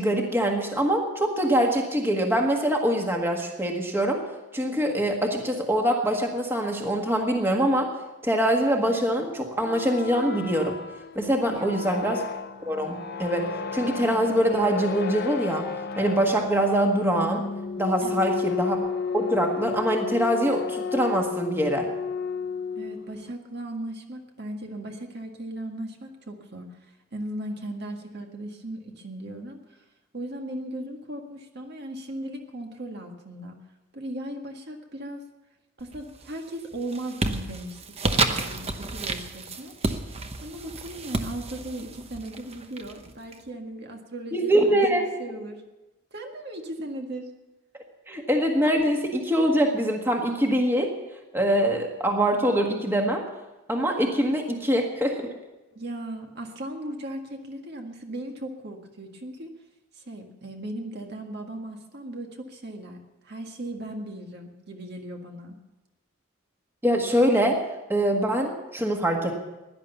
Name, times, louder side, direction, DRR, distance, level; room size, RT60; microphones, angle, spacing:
voice 1, 0.0-4.2 4.5-7.9 8.2-10.8 11.1-12.2 12.6-15.6 16.0-17.4 17.8-18.8 19.1-21.9 44.3-45.1 47.7-50.9 51.3-53.2 53.7-55.3 66.8-67.6 67.9-69.4, equal, 10° right, 2 dB, 1.6 m, -24 dB
sound 1, 9.6-23.3, left 5 dB, 50° left, 0.7 m, -33 dB
voice 2, 11.5-12.1 18.0-18.3 22.8-26.8 27.1-29.8 30.1-33.6 33.9-35.2 35.8-39.8 40.4-45.6 46.1-47.3 55.7-59.5 59.9-63.0 63.2-65.6, right 1 dB, 50° right, 3 dB, 1.8 m, -37 dB
sound 2, 35.8-36.3 36.7-43.3, right 3 dB, 30° right, 1.0 m, -31 dB
16.5 x 11.0 x 7.0 m, 1.1 s
head